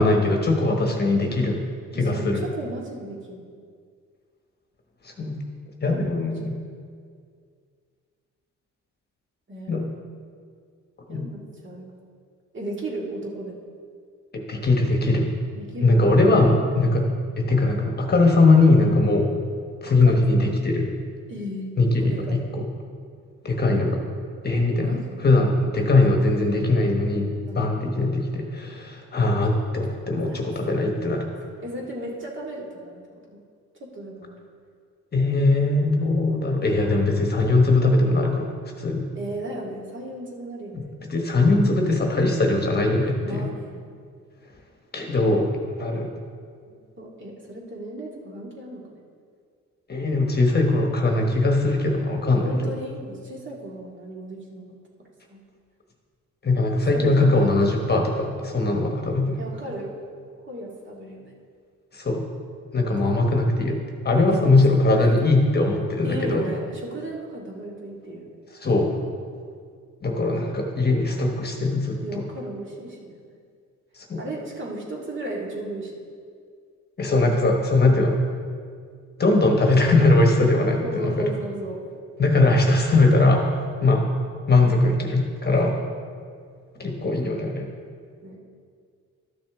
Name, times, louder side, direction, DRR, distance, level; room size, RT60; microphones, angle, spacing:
voice 1, 0.0-1.6 1.9-2.4 5.0-5.4 5.8-6.5 9.7-9.9 11.1-11.3 14.3-15.3 15.8-17.1 17.4-19.3 19.8-20.9 21.8-22.6 23.4-24.0 24.4-27.3 27.5-31.3 35.1-39.1 40.7-40.8 41.1-43.5 44.9-46.2 49.9-52.6 56.4-59.4 61.9-62.3 62.7-63.8 64.0-66.5 68.6-69.0 70.0-72.2 74.1-74.2 77.0-78.2 79.2-81.3 82.2-84.1 84.5-85.8 86.8-87.7, left 2 dB, 35° left, 2 dB, 1.2 m, -20 dB
voice 2, 1.9-3.5 5.8-6.2 9.5-9.7 11.1-11.9 12.5-13.6 15.6-16.1 19.9-20.6 21.3-21.7 22.0-22.4 24.7-25.3 27.5-27.7 30.3-30.4 31.6-33.0 33.9-34.4 39.2-40.9 43.2-43.8 46.7-48.8 52.3-54.7 55.3-55.4 56.9-57.6 59.4-60.0 60.5-61.2 63.0-63.2 64.2-64.6 66.0-68.3 70.3-70.4 72.0-73.2 74.2-76.0 80.8-81.8 85.4-85.8 87.2-87.4 88.2-88.4, right 1 dB, 40° right, -3 dB, 2.0 m, -35 dB
12.5 x 6.2 x 3.6 m, 2.1 s
cardioid pair, 90°, 30 cm